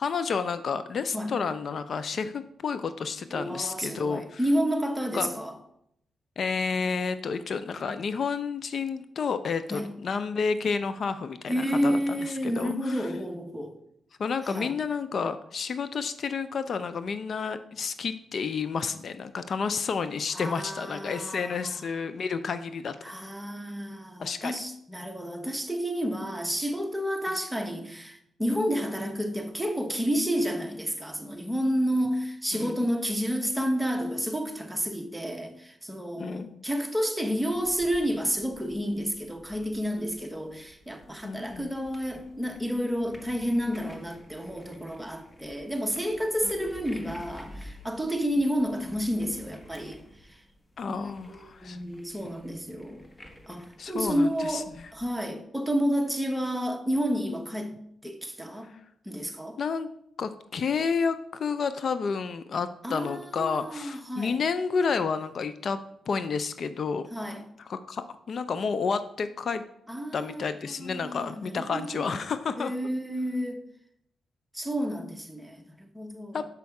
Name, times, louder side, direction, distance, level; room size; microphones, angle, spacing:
voice 1, 0.0-4.4 5.1-5.3 6.4-13.1 14.2-23.0 24.2-24.6 32.5-32.8 36.2-36.7 41.2-41.7 50.8-51.8 53.8-54.9 58.6-58.7 59.6-59.9 60.2-65.8 66.1-67.1 67.7-69.6 70.1-72.7 76.3-76.5, left 5 dB, 55° left, 0.4 m, -30 dB
voice 2, 3.3-5.6 9.7-9.9 11.5-13.8 14.4-14.7 20.3-21.8 23.0-50.4 50.9-53.0 53.5-58.7 59.0-59.6 62.8-64.4 67.1-67.4 69.9-72.2 72.6-73.6 74.5-76.4, equal, 5° right, 1.0 m, -30 dB
sound 1, 37.5-55.1, equal, 15° left, 1.2 m, -51 dB
6.8 x 5.2 x 4.7 m
cardioid pair, 80°, 0 cm